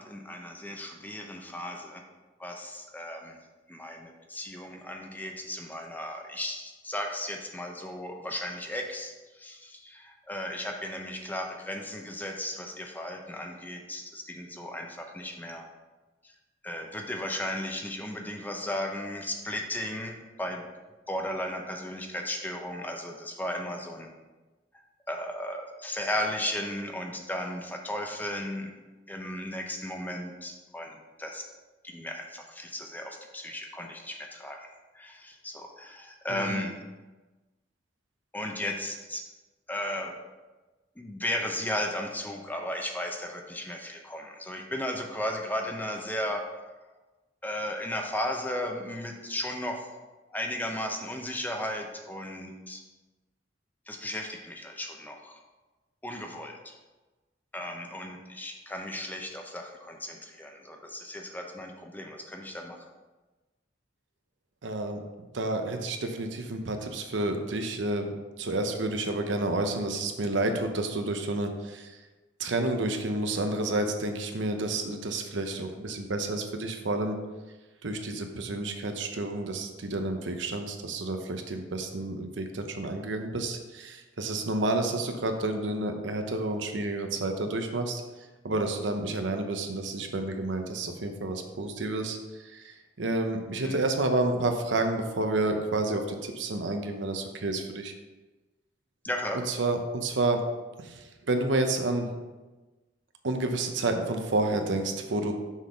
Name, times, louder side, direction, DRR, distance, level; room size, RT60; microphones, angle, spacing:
voice 1, 0.0-2.0 2.4-3.4 3.7-15.7 16.2-16.3 16.6-20.6 21.1-24.1 25.1-28.7 29.1-31.4 31.8-34.7 34.9-36.8 38.3-39.2 39.7-40.1 41.0-46.6 47.4-49.9 50.3-52.8 53.9-55.4 56.0-56.7 57.5-62.8 93.6-93.8 99.0-99.4, left 1 dB, 10° left, 2 dB, 0.6 m, -35 dB
voice 2, 36.3-36.7 64.6-65.0 65.3-72.0 72.4-77.2 77.8-88.0 88.4-97.9 99.3-100.4 100.8-102.1 103.2-105.3, right 2 dB, 80° right, 5 dB, 0.7 m, -30 dB
6.3 x 3.8 x 5.0 m, 1.2 s
head